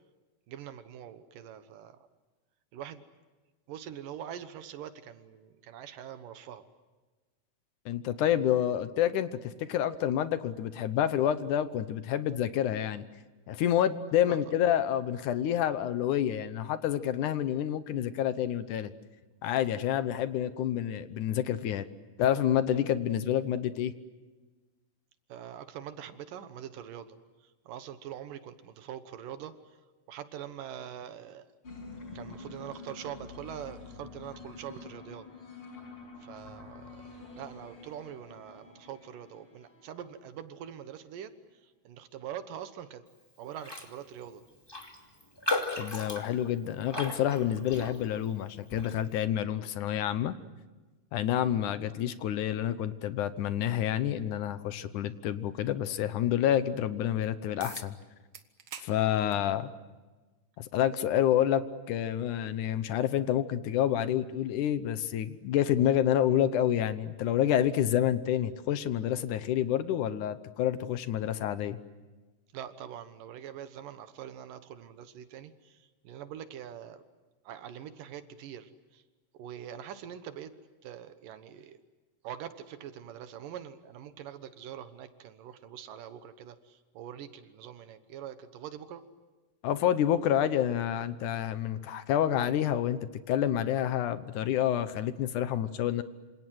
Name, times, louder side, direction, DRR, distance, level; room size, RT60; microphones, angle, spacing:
voice 1, 0.5-2.0 2.7-3.0 3.7-6.7 14.2-14.4 25.3-27.2 27.7-29.5 30.1-31.4 32.1-35.2 36.2-41.3 41.6-43.0 43.4-44.4 72.5-77.0 77.4-79.0 79.3-80.5 80.8-81.8 82.2-89.0, right 10 dB, 75° right, 11 dB, 2.8 m, -44 dB
voice 2, 7.9-13.0 13.5-18.9 19.4-21.8 22.2-23.9 45.8-50.3 51.1-58.0 58.8-59.7 60.6-71.8 89.6-96.0, left 10 dB, 70° left, 13 dB, 2.4 m, -28 dB
sound 1, 31.6-40.7, left 3 dB, 40° left, 6.5 m, -48 dB
Raindrop, 43.6-43.9 44.2-44.3 44.7-48.3 48.7-49.0, left 1 dB, 10° left, 2.1 m, -35 dB
open-can (clean), 57.6-57.9 58.3-58.9 59.3-59.5 60.5-60.6 65.5-65.6, right 7 dB, 50° right, 1.7 m, -44 dB
27.0 x 27.0 x 7.8 m, 1.2 s
omnidirectional pair, 3.9 m